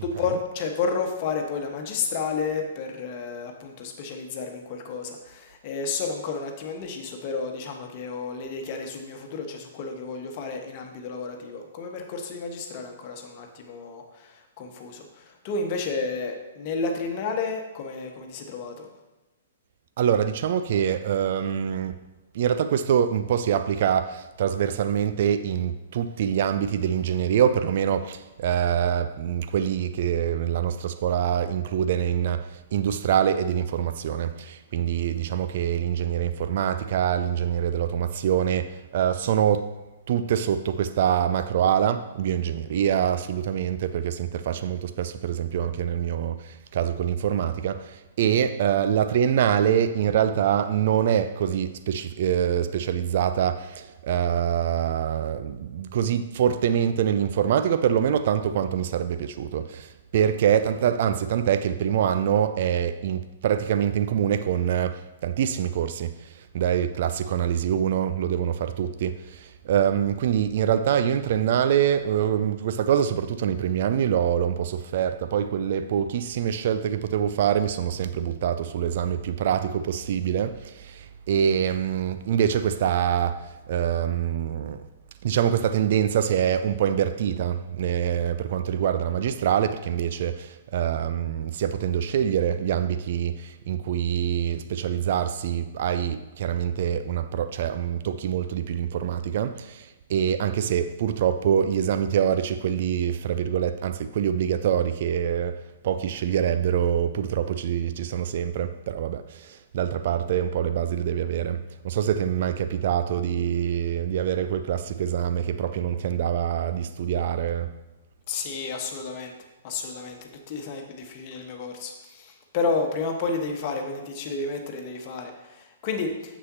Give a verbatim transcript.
vor- cioè, vorrò fare poi la magistrale per eh, appunto specializzarmi in qualcosa. Eh, sono ancora un attimo indeciso, però diciamo che ho le idee chiare sul mio futuro, cioè su quello che voglio fare in ambito lavorativo. Come percorso di magistrale ancora sono un attimo confuso. Tu invece nella triennale come, come ti sei trovato? Allora, diciamo che ehm, in realtà questo un po' si applica trasversalmente in tutti gli ambiti dell'ingegneria, o perlomeno eh, quelli che la nostra scuola include in industriale e dell'informazione. Quindi diciamo che l'ingegneria informatica, l'ingegneria dell'automazione eh, sono tutte sotto questa macro ala, bioingegneria assolutamente, perché si interfaccia molto spesso, per esempio anche nel mio caso con l'informatica. E eh, la triennale in realtà non è così speci- eh, specializzata eh, così fortemente nell'informatica, perlomeno tanto quanto mi sarebbe piaciuto, perché tant- anzi tant'è che il primo anno è in- praticamente in comune con eh, tantissimi corsi, dal classico analisi uno, lo devono fare tutti. Ehm, quindi in realtà io in triennale ehm, questa cosa soprattutto nei primi anni l'ho, l'ho un po' sofferta, poi quelle pochissime scelte che potevo fare mi sono sempre buttato sull'esame più pratico possibile, e mm, invece questa ehm, diciamo questa tendenza si è un po' invertita eh, per quanto riguarda la magistrale, perché invece ehm, sia potendo scegliere gli ambiti in cui specializzarsi hai chiaramente un appro- cioè um, tocchi molto di più l'informatica, e anche se purtroppo gli esami teorici, quelli fra virgolette, anzi quelli obbligatori che pochi sceglierebbero, purtroppo ci, ci sono sempre, però vabbè, d'altra parte un po' le basi le devi avere. Non so se ti è mai capitato di, di avere quel classico esame che proprio non ti andava di studiare. Sì, assolutamente, assolutamente, tutti gli esami più difficili del mio corso. Però prima o poi li devi fare, quindi ti ci devi mettere e li devi fare. Quindi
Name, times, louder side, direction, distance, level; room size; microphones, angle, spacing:
voice 1, 0.0-18.9 118.3-119.3 119.6-126.4, left 4 dB, 35° left, 1.2 m, -31 dB
voice 2, 20.0-22.0 22.3-39.7 40.1-84.8 85.2-111.6 111.8-117.7, right 9 dB, 45° right, 0.4 m, -25 dB
9.4 x 7.4 x 2.8 m
figure-of-eight pair, 115°, 0 cm